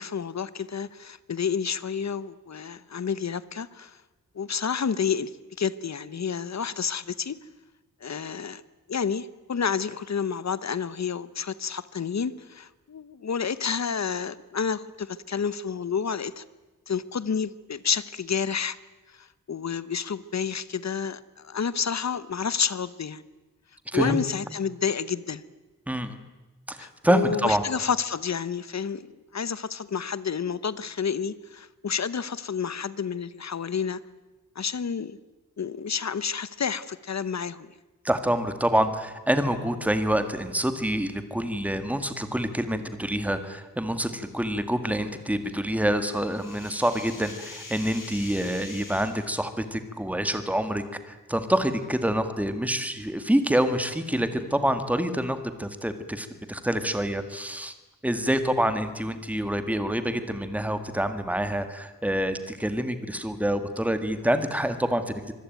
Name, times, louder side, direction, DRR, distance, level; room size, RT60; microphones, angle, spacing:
voice 1, 0.0-4.0 4.3-7.4 8.0-8.6 8.9-16.4 16.9-18.8 19.1-23.2 23.9-25.4 26.8-29.1 29.3-34.0 34.5-35.2 35.6-37.7, left 6 dB, 55° left, 17 dB, 1.0 m, -30 dB
voice 2, 23.9-24.2 25.9-26.2 26.7-27.6 38.0-57.7 58.0-65.3, right 1 dB, 5° right, 9 dB, 1.9 m, -27 dB
sound 1, 45.4-49.3, left 3 dB, 70° left, 7.7 m, -44 dB
25.0 x 22.5 x 9.3 m, 1.2 s
wide cardioid pair, 160°, 33 cm